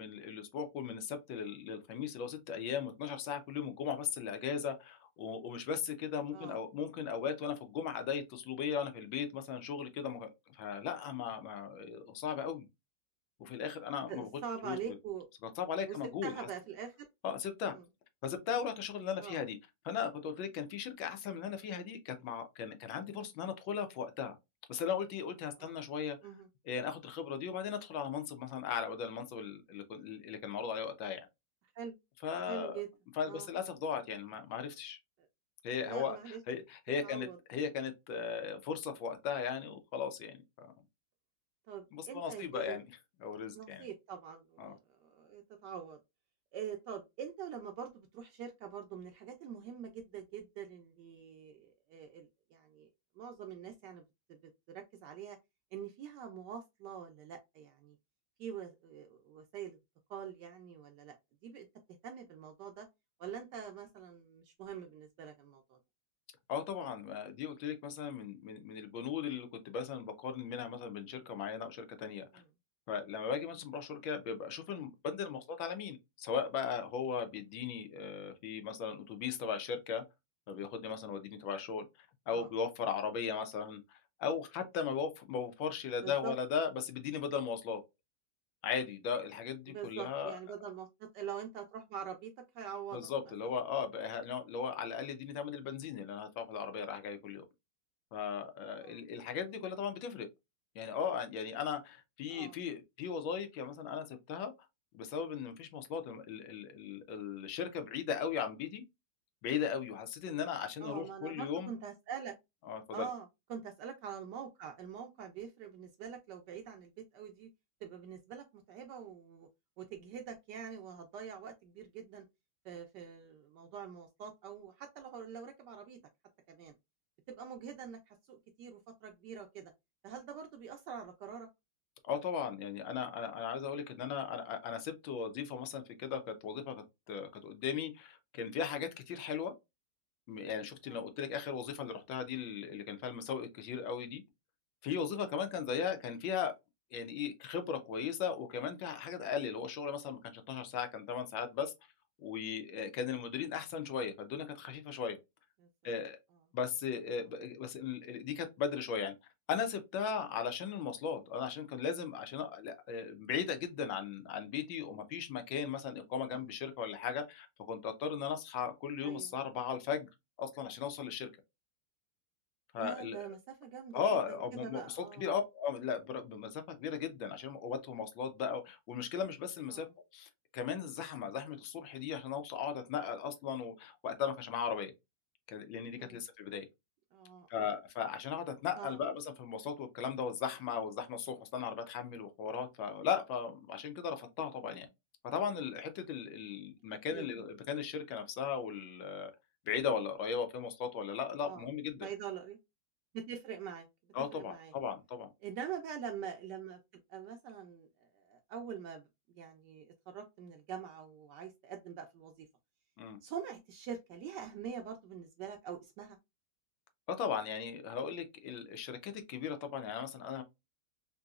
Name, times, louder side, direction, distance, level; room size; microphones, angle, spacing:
voice 1, 0.0-10.3 10.6-12.7 13.4-14.3 14.6-14.8 15.6-16.5 17.2-17.8 18.2-19.6 19.8-24.4 24.7-26.2 26.6-31.3 32.2-32.8 33.2-35.0 35.6-40.7 41.9-42.8 43.2-43.9 44.6-44.8 66.5-72.3 72.9-80.0 80.5-81.8 82.3-87.8 88.6-90.4 92.9-97.4 98.1-100.3 100.7-104.5 104.9-108.8 109.4-111.7 112.7-113.1 132.1-139.5 140.3-144.2 144.8-146.5 146.9-151.7 152.2-155.2 155.8-156.2 156.5-159.1 159.5-170.1 170.4-171.3 172.7-173.3 173.9-179.9 180.1-184.9 185.5-186.7 187.5-194.9 195.2-199.3 199.7-202.1 204.1-205.3 213.0-213.2 217.1-220.4, left 7 dB, 85° left, 1.5 m, -37 dB
voice 2, 14.1-15.3 15.9-17.1 17.7-17.8 19.2-19.4 25.6-25.7 26.2-26.5 31.8-31.9 32.4-32.9 33.3-33.5 35.8-36.4 37.0-37.4 41.7-42.8 43.5-46.0 46.5-52.9 53.2-54.0 54.7-55.4 55.7-58.0 58.4-59.8 60.1-61.1 61.4-61.7 62.0-62.9 63.2-65.8 72.3-72.4 82.3-82.5 86.0-86.3 89.7-93.0 98.8-99.0 102.3-102.6 110.8-112.4 112.9-117.5 117.8-119.5 119.8-122.3 122.6-126.0 126.5-126.7 127.3-129.7 130.0-131.5 140.9-141.0 145.1-145.3 152.8-152.9 155.6-155.9 166.3-166.5 169.0-169.3 172.8-175.3 179.7-179.9 186.0-186.2 187.1-187.6 188.8-189.0 194.6-194.9 197.1-197.3 201.5-201.6 202.0-202.6 203.1-203.9 204.3-204.7 205.4-206.8 207.1-207.9 208.2-209.1 209.3-212.5 213.2-216.2, right 8 dB, 75° right, 1.1 m, -45 dB
3.8 x 2.7 x 2.3 m
omnidirectional pair, 2.0 m